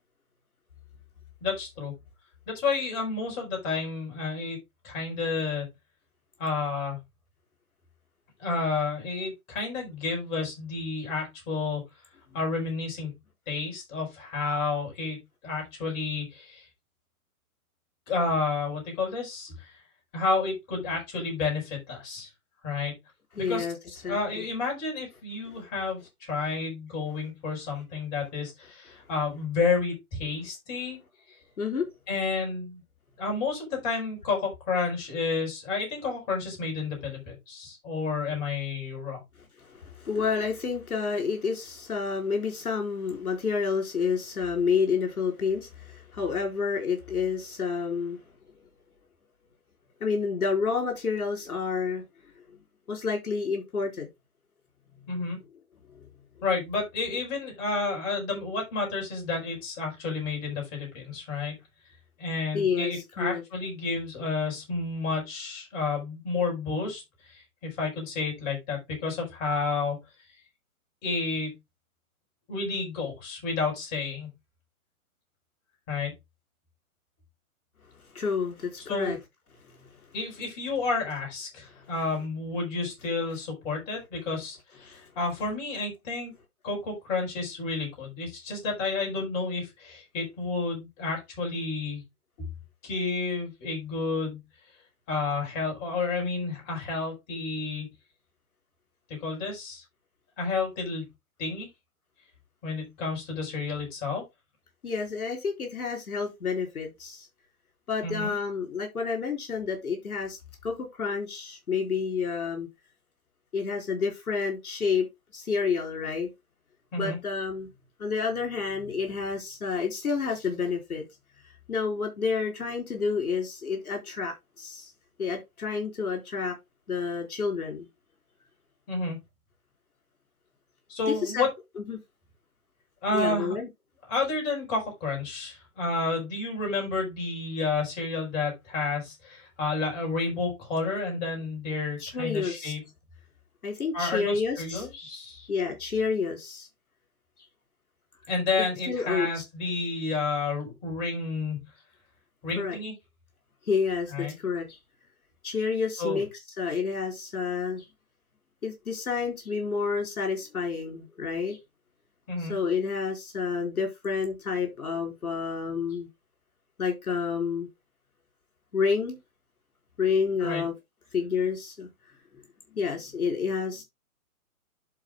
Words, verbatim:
That's true. That's why um, most of the time uh, it kind of uh uh it kind of give us the actual uh, reminiscing taste of how it actually uh what they call this, how it could actually benefit us, right? Because Yes, uh, i- exactly. imagine if you have tried going for something that is uh, very tasty, Mm-hmm. and uh, most of the time Coco Crunch is, I think Coco Crunch is made in the Philippines, or am I wrong? Well, I think uh, it is uh, maybe some materials is uh, made in the Philippines. However, it is. Um, I mean, the raw materials are most likely imported. Mm-hmm. Right, but e- even uh, uh, the what matters is that it's actually made in the Philippines, right? And Yes, it correct. actually gives us much uh, more boost, if I could say it like that, because of how it really goes without saying, right? True. That's So correct. if if you are asked, um, would you still support it? Because uh, for me, I think Coco Crunch is really good. It's just that I, I don't know if it would actually give a good uh health, or I mean a healthy, they call this, a healthy l- thingy when it comes to the cereal itself. Yes, I think it has health benefits. But Mm-hmm. um, like what I mentioned, that it has Cocoa Crunch. Maybe um, it has a different shape cereal, right? Mm-hmm. But um, on the other hand, it has uh, it still has the benefits. Now, what they're trying to do is it attracts. They are trying to attract the children. Mm-hmm. So This is a what mhm. Yeah, go uh ahead. other than Coco Crunch, uh do you remember the uh, cereal that has uh, la- a rainbow color and then they're kind of Cheerios. shaped? I think Are, are those Cheerios. Cheerios? Yeah, Cheerios. And then It's it still has oats. the uh, ring ring Correct. thingy, Yes, that's right? correct. Cheerios So mix. Uh, it has. Uh, it's designed to be more satisfying, right? mhm, So it has a different type of um, like um, ring ring right. of figures. Yes, it, it has.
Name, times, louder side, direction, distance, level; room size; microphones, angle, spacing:
voice 1, 1.4-1.9 2.5-4.6 4.8-5.7 6.4-7.0 8.4-11.8 12.3-13.1 13.5-15.2 15.4-16.7 18.1-19.8 20.1-22.3 22.6-22.9 23.4-26.0 26.3-31.0 32.1-32.8 33.2-39.2 55.1-55.4 56.4-61.6 62.2-70.0 71.0-71.5 72.5-74.3 75.9-76.1 78.9-79.2 80.1-86.3 86.6-92.0 92.8-94.4 95.1-97.9 99.1-99.8 100.4-101.1 101.4-101.7 102.6-104.2 108.0-108.3 116.9-117.2 128.9-129.2 130.9-131.5 133.0-133.6 134.1-142.8 143.9-145.5 148.3-151.6 152.4-152.9 154.1-154.3 156.0-156.2 162.3-162.5 170.4-170.6, left 4 dB, 30° left, 5.0 m, -30 dB
voice 2, 23.3-23.8 24.0-24.5 31.6-31.9 39.6-48.2 50.0-52.0 52.9-54.1 56.0-56.1 62.5-63.4 78.1-79.2 79.8-79.9 84.8-85.0 104.8-107.3 107.9-112.7 113.5-115.1 115.3-116.3 117.0-117.7 118.0-121.0 121.7-124.9 125.2-126.5 126.9-127.9 131.1-131.4 131.8-132.0 133.1-133.7 142.0-142.7 143.6-144.9 145.5-146.7 148.9-149.4 152.6-152.8 153.7-154.8 155.4-156.3 156.6-157.8 158.6-161.6 162.5-166.1 166.8-167.7 168.7-169.2 170.0-170.7 171.1-171.9 172.7-173.8, left 5 dB, 75° left, 4.1 m, -29 dB
11.0 x 4.5 x 3.7 m
hypercardioid pair, 150°, 44 cm